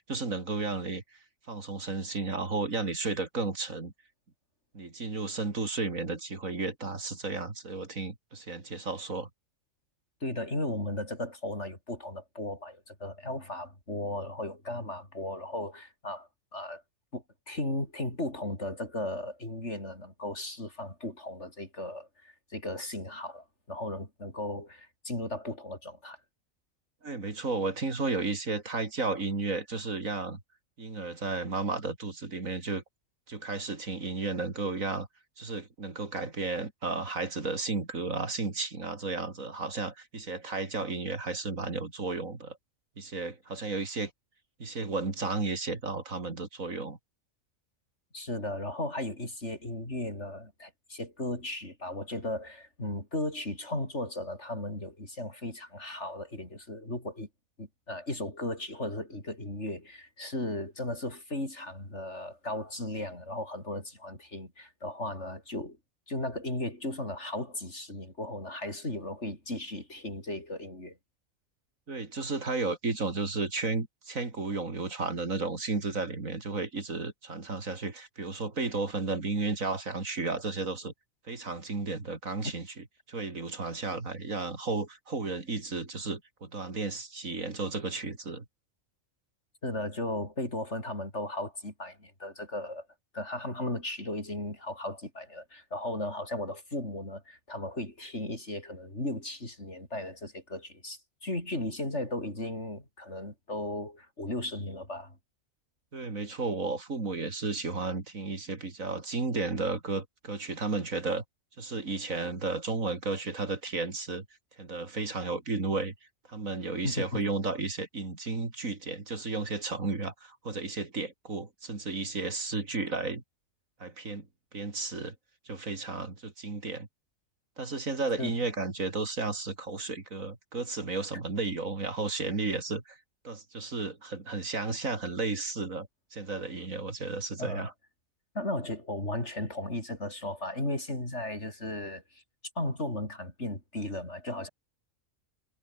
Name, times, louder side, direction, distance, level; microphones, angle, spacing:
voice 1, 0.1-1.0 1.5-3.9 4.7-9.3 27.0-30.4 30.8-32.8 33.3-35.1 35.4-42.6 43.0-44.1 44.6-47.0 71.9-80.9 81.3-88.4 105.9-111.2 111.6-114.2 114.6-115.9 116.3-123.2 123.8-124.3 124.5-125.1 125.5-126.9 127.6-133.0 133.2-137.7, right 3 dB, 80° right, 3.7 m, -33 dB
voice 2, 10.2-16.8 17.1-26.2 48.1-57.3 57.6-65.8 66.1-71.0 82.4-82.5 89.6-92.9 93.1-105.2 116.8-117.2 128.2-128.4 137.4-137.7 138.3-142.2 142.6-144.5, left 1 dB, 55° left, 7.3 m, -36 dB
omnidirectional pair, 1.4 m